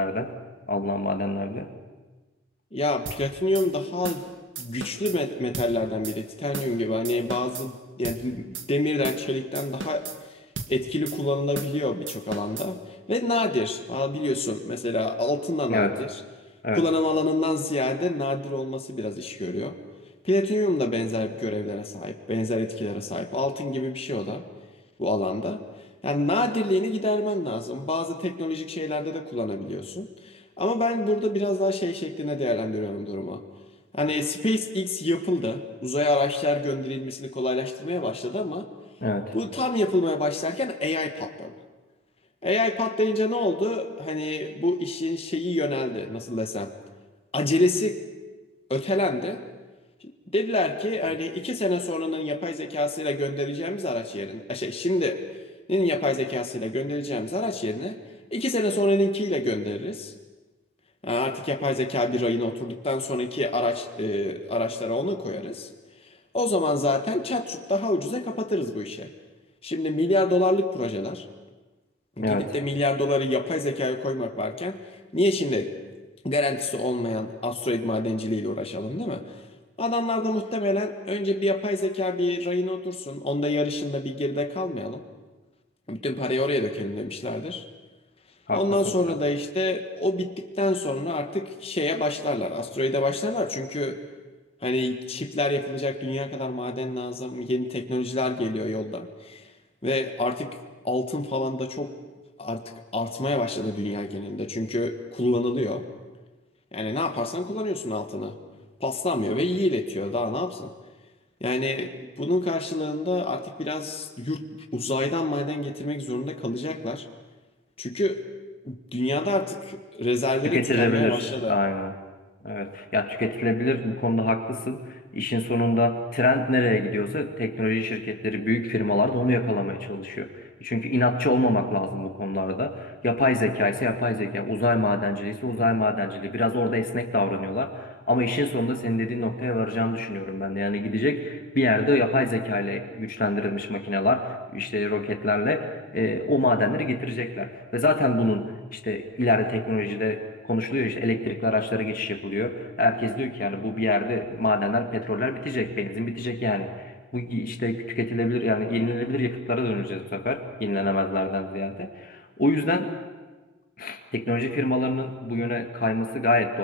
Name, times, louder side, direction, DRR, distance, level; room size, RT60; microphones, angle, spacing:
voice 1, 0.0-1.7 15.7-16.0 16.6-16.9 39.0-39.3 72.2-72.5 88.5-89.0 120.4-121.9 122.4-130.3 130.6-156.9 157.1-162.9 163.8-166.6, left 2 dB, 45° left, 5 dB, 2.0 m, -25 dB
voice 2, 2.7-4.2 4.6-10.1 10.7-12.8 13.1-16.1 16.7-19.8 20.2-24.4 25.0-25.6 26.0-33.4 33.9-38.7 39.3-41.6 42.4-46.7 47.3-48.0 48.7-49.4 50.0-55.2 55.7-58.0 58.3-60.1 61.0-65.7 66.3-69.1 69.6-71.3 72.2-74.8 75.1-75.7 76.2-79.3 79.8-85.0 85.9-87.6 88.5-94.0 94.6-99.4 99.8-100.6 100.8-101.9 102.4-105.9 106.7-108.4 108.8-110.7 111.4-117.1 117.8-118.2 118.6-121.5, left 1 dB, 30° left, 6 dB, 1.7 m, -27 dB
sound 1, 3.1-3.2 3.5-3.7 4.0-4.3 4.6-5.2 5.5-5.7 6.0-6.2 6.5-6.8 7.0-7.7 8.0-8.2 8.5-8.7 9.0-9.3 9.5-10.2 10.6-10.7 11.1-11.2 11.5-11.8 12.1-12.7, right 4 dB, 90° right, 2.2 m, -35 dB
26.0 x 24.5 x 7.1 m, 1.2 s
head